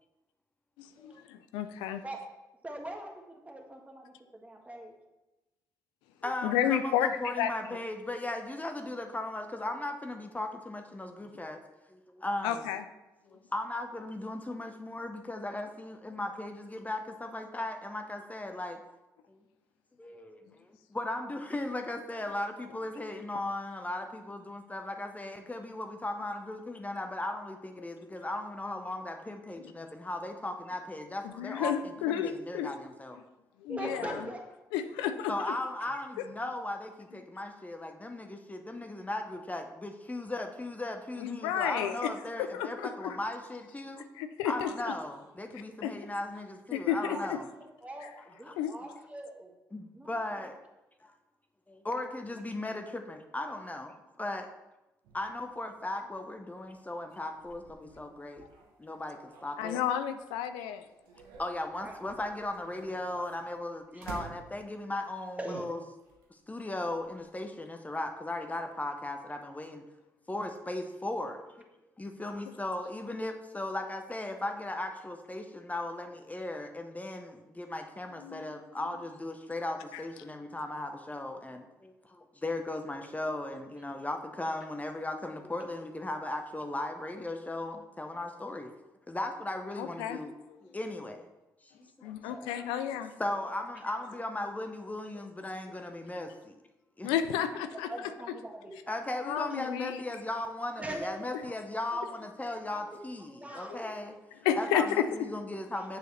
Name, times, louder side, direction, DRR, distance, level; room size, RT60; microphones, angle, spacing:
voice 1, 0.8-2.0 6.4-7.8 12.4-12.8 31.2-32.8 33.6-34.3 34.7-35.3 41.2-42.1 42.5-43.2 44.2-44.7 45.8-45.9 46.7-47.2 48.0-48.1 48.6-48.7 59.6-60.8 78.2-78.5 79.9-80.0 89.8-90.2 92.0-93.1 97.0-97.9 99.2-100.0 103.5-103.8 104.4-105.1, left 10 dB, 90° left, 9 dB, 0.4 m, -31 dB
voice 2, 2.6-4.9 33.7-34.4 47.1-47.3 47.8-49.5 49.9-50.5 61.8-61.9 63.4-63.5 63.9-64.1 65.4-65.7 92.2-92.5 97.8-98.7 99.0-99.2 100.8-101.3 102.5-103.0 103.3-103.9 105.7-106.0, right 1 dB, 20° right, 1 dB, 1.6 m, -42 dB
voice 3, 6.2-11.6 11.9-12.6 13.3-18.8 19.3-19.4 20.0-33.2 34.0-34.4 35.3-44.1 44.4-47.5 48.4-48.5 49.7-50.6 51.0-51.1 51.7-54.5 55.1-58.5 58.8-59.8 61.4-65.8 66.3-69.9 70.3-71.6 72.0-88.7 89.1-90.3 90.6-91.3 91.6-91.7 92.0-92.1 92.4-92.9 93.2-96.6 97.0-97.1 98.9-104.2 104.5-106.0, left 2 dB, 20° left, 5 dB, 0.9 m, -37 dB
sound 1, 55.0-60.4 60.8-65.0 66.0-67.4, right 4 dB, 90° right, 1.0 m, -52 dB
6.9 x 6.3 x 3.2 m, 1.0 s
supercardioid pair, 50°, 8 cm